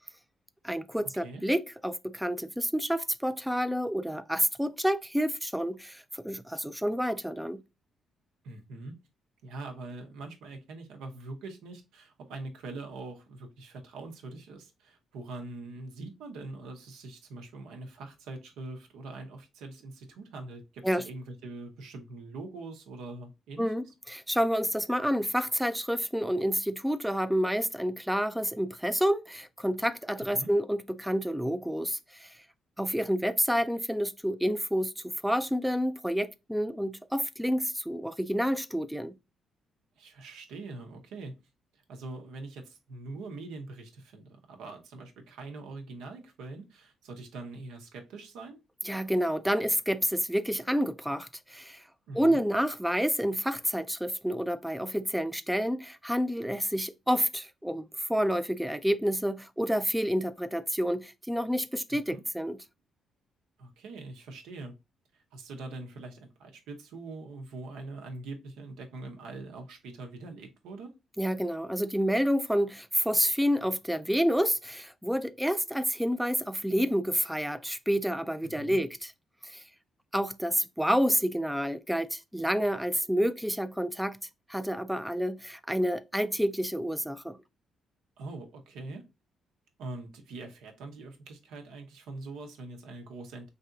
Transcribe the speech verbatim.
Ein kurzer Okay. Blick auf bekannte Wissenschaftsportale oder AstroCheck hilft schon, also schon weiter dann. Mhm. Ja, aber manchmal erkenne ich aber wirklich nicht, ob eine Quelle auch wirklich vertrauenswürdig ist. Woran sieht man denn, dass es sich zum Beispiel um eine Fachzeitschrift oder ein offizielles Institut handelt? Gibt es Ja, da irgendwelche bestimmten Logos oder Mhm. ähnliches? Schauen wir uns das mal an. Fachzeitschriften und Institute haben meist ein klares Impressum, Mhm. Kontaktadressen und bekannte Logos. Auf ihren Webseiten findest du Infos zu Forschenden, Projekten und oft Links zu Originalstudien. Ich verstehe, okay. Also, wenn ich jetzt nur Medienberichte finde, aber zum Beispiel keine Originalquellen, sollte ich dann eher skeptisch sein? Ja, genau, dann ist Skepsis wirklich angebracht. Ohne Mhm. Nachweis in Fachzeitschriften oder bei offiziellen Stellen handelt es sich oft um vorläufige Ergebnisse oder Fehlinterpretationen, die noch nicht Mhm. bestätigt sind. Okay, ich verstehe. Hast du da denn vielleicht ein Beispiel zu, wo eine angebliche Entdeckung im All auch später widerlegt wurde? Ja, genau. Also die Meldung von Phosphin auf der Venus wurde erst als Hinweis auf Leben gefeiert, später aber Mhm. widerlegt. Auch das Wow-Signal galt lange als möglicher Kontakt, hatte aber alle eine alltägliche Ursache. Oh, okay. Und wie erfährt dann die Öffentlichkeit eigentlich von sowas, wenn jetzt eine große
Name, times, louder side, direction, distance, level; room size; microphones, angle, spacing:
voice 1, 0.6-7.6 20.8-21.0 23.6-32.3 32.8-39.1 48.9-51.8 52.1-62.6 71.2-79.1 79.4-79.6 80.1-84.2 84.5-87.4, equal, ahead, 0.3 m, -29 dB
voice 2, 8.4-8.9 9.4-23.7 30.3-30.5 40.0-41.4 41.7-48.6 52.1-52.4 61.9-62.2 63.6-64.7 65.1-70.9 78.4-78.8 88.2-89.0 89.8-93.5, right 2 dB, 90° right, 0.8 m, -43 dB
3.4 x 2.8 x 3.7 m
cardioid pair, 90°, 0 cm